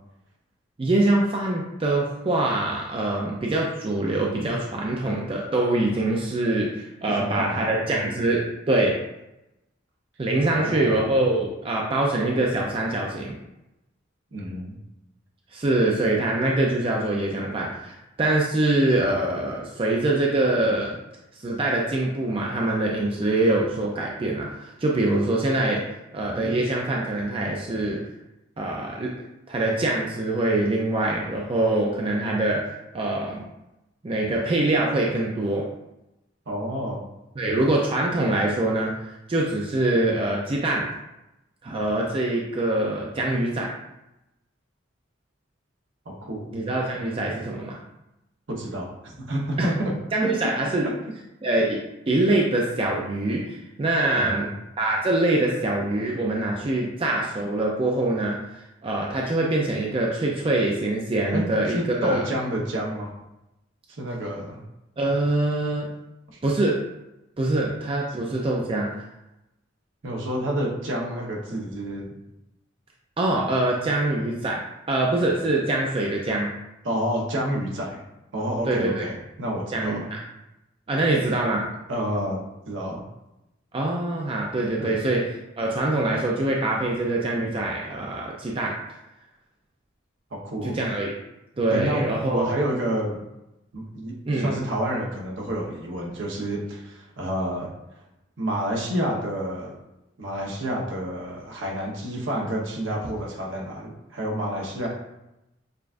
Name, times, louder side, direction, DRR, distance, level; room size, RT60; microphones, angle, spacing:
voice 1, 0.8-8.9 10.2-13.4 15.5-21.0 21.3-25.8 26.1-28.0 28.6-29.1 29.5-33.4 34.0-35.7 37.4-40.9 41.6-43.7 46.5-47.8 49.6-49.7 50.1-50.8 51.4-51.8 52.1-54.5 54.8-58.4 58.8-62.2 65.0-65.9 66.4-66.8 67.4-68.9 73.2-74.6 74.9-76.5 78.7-79.1 79.7-80.2 80.9-81.7 83.7-85.2 85.6-88.7 90.6-91.2 91.6-92.5 94.3-94.5, right 2 dB, 30° right, -2 dB, 0.4 m, -24 dB
voice 2, 7.1-8.0 10.4-10.8 14.3-14.8 36.5-37.0 46.1-46.5 48.5-49.9 50.2-50.3 54.1-54.5 61.3-63.1 63.9-64.6 66.3-66.4 70.0-72.1 76.8-78.0 78.3-80.1 81.9-82.4 82.7-83.0 84.8-85.0 90.3-90.8 91.7-93.2 93.7-97.7 98.4-99.7 100.2-104.9, right 1 dB, 70° right, -2 dB, 0.9 m, -29 dB
6.6 x 2.3 x 2.5 m, 0.92 s
head